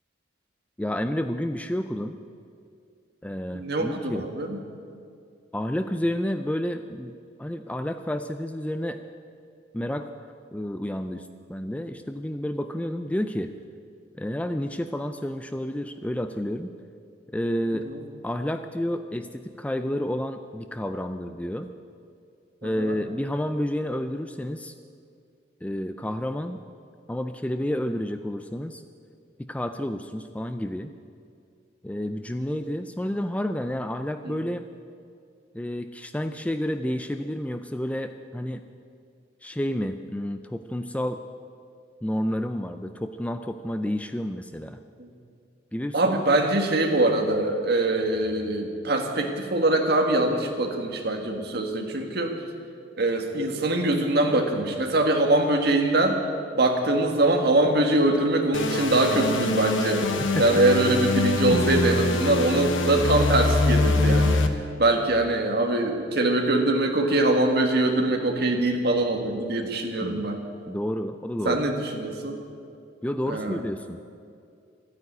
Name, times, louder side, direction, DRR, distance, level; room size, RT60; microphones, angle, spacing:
voice 1, 0.8-2.2 3.2-4.3 5.5-9.0 9.7-10.1 10.5-13.5 14.1-16.7 17.3-17.9 18.2-21.7 22.6-24.7 25.6-26.6 27.1-28.8 29.4-30.9 31.8-34.6 35.5-38.6 39.4-41.2 42.0-44.8 45.7-46.2 60.3-60.4 70.0-70.2 70.7-71.6 73.0-74.0, equal, 5° left, 8 dB, 0.4 m, -30 dB
voice 2, 3.5-4.6 17.9-18.0 22.6-23.0 34.2-34.4 45.0-45.1 45.9-52.4 53.0-56.2 56.5-60.1 60.4-70.4 71.4-72.4 73.3-73.6, right 2 dB, 55° right, 3 dB, 1.7 m, -23 dB
sound 1, 58.5-64.5, left 2 dB, 85° left, 1.1 m, -24 dB
13.0 x 9.6 x 9.5 m, 2.4 s
head